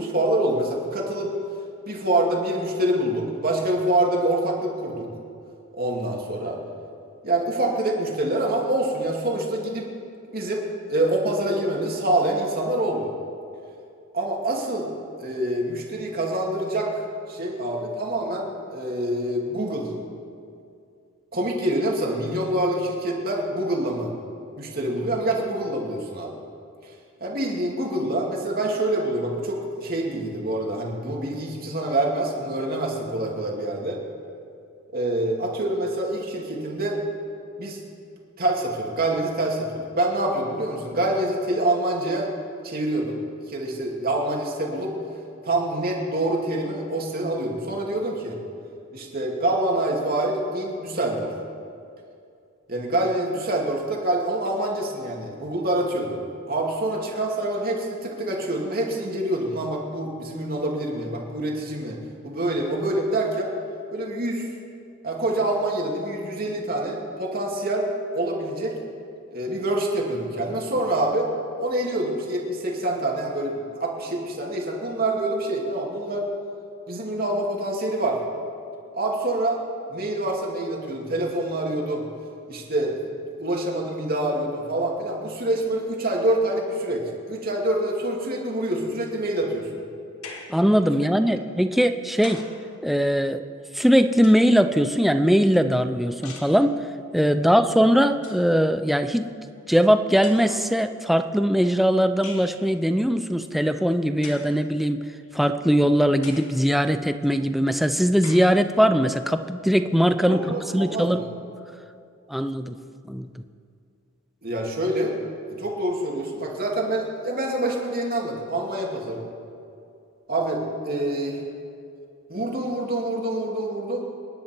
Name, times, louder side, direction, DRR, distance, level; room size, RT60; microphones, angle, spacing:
voice 1, 0.0-1.3 1.9-5.1 5.7-6.6 7.2-9.9 10.3-13.1 14.1-14.9 15.2-19.9 21.3-24.1 24.6-26.3 26.8-26.9 27.2-34.0 34.9-37.0 37.6-37.8 38.4-42.3 42.6-43.2 43.5-44.9 45.4-48.4 48.9-51.3 52.7-56.2 56.5-62.0 62.2-63.5 63.9-64.4 65.0-67.9 68.1-68.8 69.3-71.3 71.6-76.3 76.9-78.2 78.9-79.6 79.9-82.0 82.5-89.7 110.2-111.2 114.4-115.2 115.5-119.2 120.3-121.4 122.3-124.0, right 1 dB, 45° right, -1 dB, 2.6 m, -26 dB
sound 1, 90.2-90.6 91.7-92.6 93.7-94.6 96.2-96.6 97.7-97.8 98.1-98.5 99.5-99.6 100.2-100.7 102.2-102.6 104.2-104.6 105.2-105.3 106.2-106.6 107.2-107.3 108.2-108.6, left 4 dB, 75° left, 2.4 m, -42 dB
voice 2, 90.5-92.4 92.8-93.5 93.7-96.8 97.1-99.3 99.7-105.0 105.3-111.2 112.3-112.8 113.1-113.3, equal, ahead, 8 dB, 0.5 m, -20 dB
27.5 x 11.0 x 4.5 m, 2.5 s
head